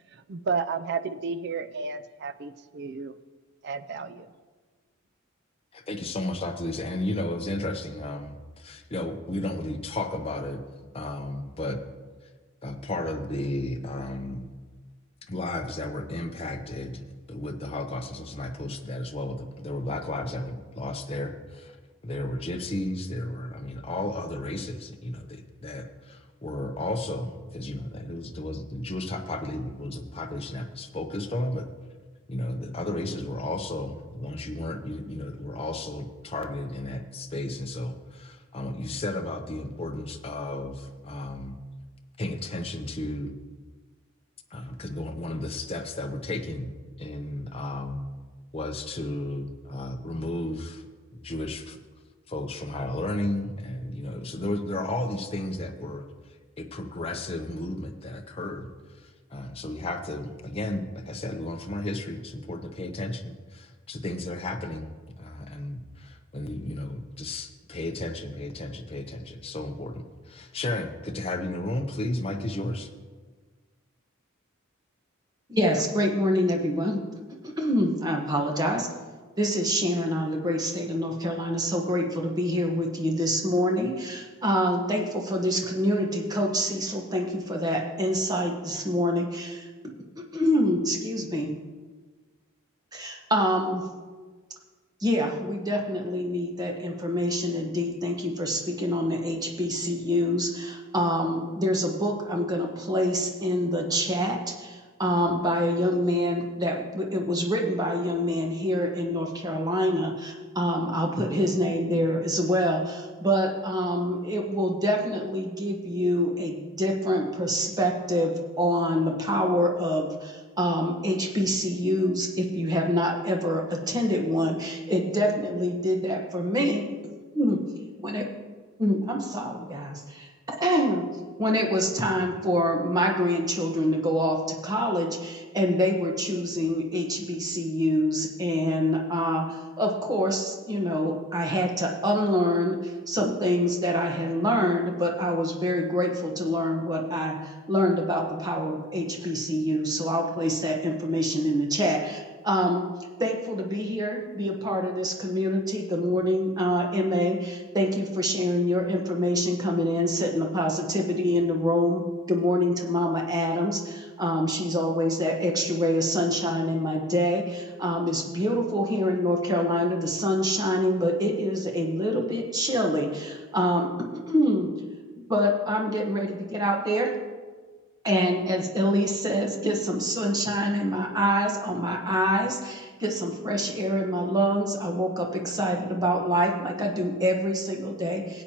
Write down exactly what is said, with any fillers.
But I'm happy to be here and happy to add value. Thank you so much, Doctor Lisa. And you know, it's interesting. Um, you know, we don't really talk about it, um, but uh, part of the um, lives that were impacted with the Holocaust, and I posted that as well. There were Black lives that were lost there. There were Gypsies. There were, I mean, all other races. You know, they, that were also, because you know that it was there was the Jewish population was a population that was focused on, but you know the other races were also the ones you weren't, you, you know, were also targeted in that space. And so, um, what you said about the importance of um, paying attention to, because um, one of the steps that we're taking in um, was to uh, remove Jewish folks from higher learning, and you know, so there, was, there are all these things that were a progressive movement that occurred. Uh, so we have to, again, like I said, we learn from our history. It's important to pay attention to things that are happening, uh, and when you, you know, just pay attention, pay attention, pay attention. It's so important. Sharon, good to have you in the room. Please, mic is yours. Yes, great morning, everyone. I apologize. This is Sharon out of the great state of North Carolina. So grateful to be here with you this morning. Uh, thankful for this community. Coach Cecil, thank you for that insight this morning. Excuse me. Um, yeah, we definitely need that information. Indeed, thank you for speaking on the H B C Us. Um, there's a book I'm going to place in the chat. Um, by a young man that it was written by a young man here in North Carolina. Um, I'll put his name there as well, but um, it will definitely give you a different perspective on the power of um, H B C Us if you have not ever attended one. It definitely did that for me when it, I'm sorry guys, when it was time for my grandchildren to go off to college and they were choosing H B C Us. And uh, of course, you know, I had to unlearn some things that I had learned, but I was very grateful to learn what I learned about the power of H B C Us. So I'll place that information in the chat. Um, thankful to be here, be a part of this community. Good morning, uh, M A. Thank you for sharing your information, coming in, setting the positivity in the room. Good morning to Mama Adams. Um, she's always that extra ray of sunshine in my day. Um, it's beautiful here in North Carolina. The sun's shining, but it is a little bit chilly. Um, but I'm getting ready to get out there. And as Elise says, get some sunshine in my eyes, on my eyes, get some fresh air in my lungs. I woke up excited about life like I do every single day.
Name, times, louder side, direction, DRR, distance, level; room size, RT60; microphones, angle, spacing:
voice 1, 0.3-3.1 3.6-4.3, right 5 dB, 55° right, 12 dB, 0.4 m, -32 dB
voice 2, 5.7-10.6 10.9-11.8 12.6-14.5 15.3-21.8 22.0-31.7 32.3-41.6 42.2-43.4 44.5-48.0 48.5-50.8 51.1-51.8 52.3-56.1 56.6-58.7 59.0-64.9 65.2-72.9, left 1 dB, 30° left, 4 dB, 0.7 m, -33 dB
voice 3, 75.5-77.0 77.6-78.9 79.4-89.7 90.3-91.5 92.9-93.9 95.0-127.6 128.0-128.3 128.8-131.1 131.4-152.9 153.2-174.7 175.3-177.2 178.0-188.4, equal, 20° right, 1 dB, 1.2 m, -26 dB
18.0 x 8.6 x 2.9 m, 1.4 s
head